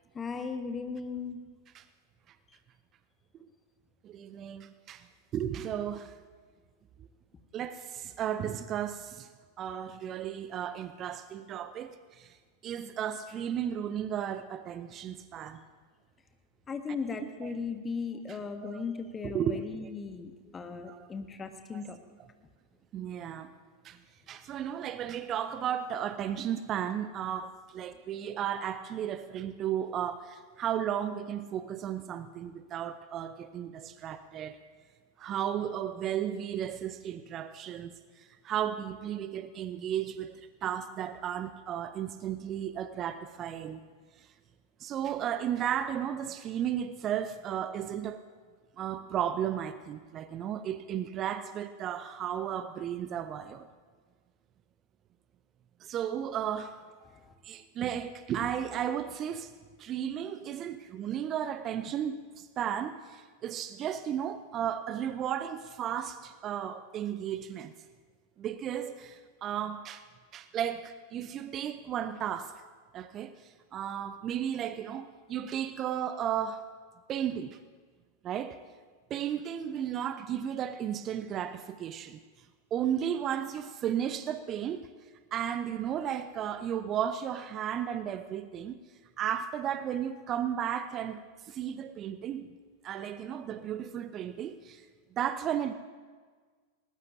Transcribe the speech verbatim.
Hi, good evening. Good evening. So let's uh, discuss a really uh, interesting topic. Is uh, streaming ruining our attention span? I I think that think will be uh, going to be a very uh, interesting topic. yeah. So you know, like when we talk about uh, attention span, uh, like we are actually referring to uh, how long we can focus on something without uh, getting distracted, how uh, well we resist interruptions, how deeply we can engage with tasks that aren't uh, instantly uh, gratifying. So uh, in that, you know, the streaming itself uh, isn't a, a problem. I think, like you know, it interacts with uh, how our brains are wired. So uh, like i i would say streaming isn't ruining our attention span. It's just, you know, uh, rewarding fast uh, engagements. Because uh, like if you take one task, okay, uh, maybe like you know you take a, a painting, right? Painting will not give you that instant gratification. Only once you finish the paint and you know, like uh, you wash your hand and everything, after that, when you come back and see the painting, uh, like you know, the beautiful painting, that's when it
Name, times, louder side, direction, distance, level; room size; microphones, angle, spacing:
voice 1, 0.1-1.4 16.7-22.0, left 5 dB, 20° left, 1.2 m, -37 dB
voice 2, 4.0-5.1 5.3-6.1 7.5-9.3 9.6-12.3 12.6-15.6 16.9-17.0 17.4-17.6 18.3-18.9 19.2-19.8 20.9-21.1 21.7-21.8 22.9-23.5 23.8-24.0 24.3-34.6 35.2-40.3 40.6-43.8 44.8-48.2 48.8-53.7 55.8-56.7 57.4-59.5 59.8-67.7 68.4-70.0 70.3-72.6 72.9-76.6 77.1-77.6 78.2-78.6 79.1-82.2 82.7-84.9 85.3-88.8 89.2-92.5 92.8-94.8 95.1-95.7, right 9 dB, 30° right, 0.6 m, -34 dB
20.0 x 19.0 x 2.8 m
figure-of-eight pair, 90°, 0 cm